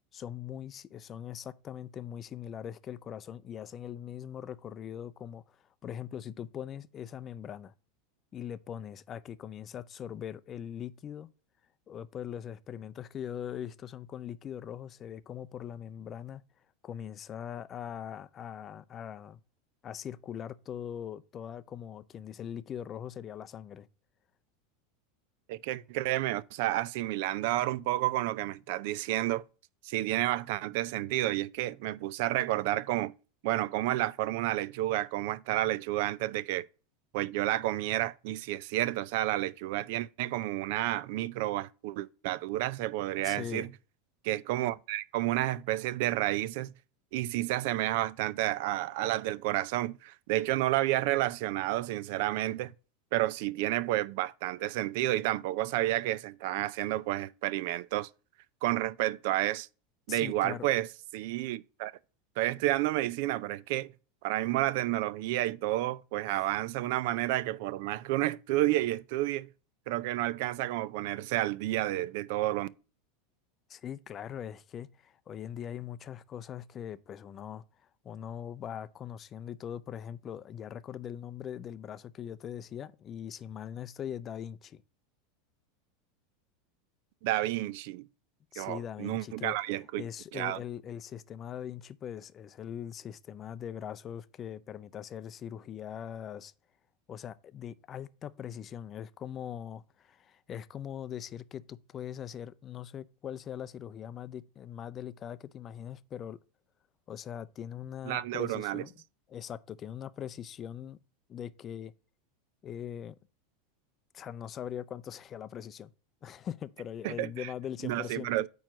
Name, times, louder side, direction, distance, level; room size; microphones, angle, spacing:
voice 1, 0.1-5.6 5.8-7.7 8.3-11.3 11.9-16.4 16.8-19.4 19.8-23.9 43.2-43.7 60.1-60.7 66.3-66.4 73.7-77.6 78.0-84.8 88.5-89.5 90.0-96.5 97.1-106.4 107.1-108.9 109.3-111.0 111.3-111.9 112.6-113.2 114.1-115.9 116.2-118.3, left 9 dB, 30° left, 0.4 m, -41 dB
voice 2, 25.5-29.4 29.8-33.1 33.4-36.7 37.1-43.7 44.2-46.7 47.1-52.7 53.1-58.1 58.6-59.7 60.1-60.9 61.1-61.9 62.4-63.9 64.2-69.5 69.9-72.7 87.2-88.1 88.6-90.1 90.3-90.6 108.0-108.8 117.0-117.5 117.8-118.5, right 16 dB, 65° right, 0.3 m, -30 dB
8.9 x 3.1 x 5.9 m
supercardioid pair, 125°, 0 cm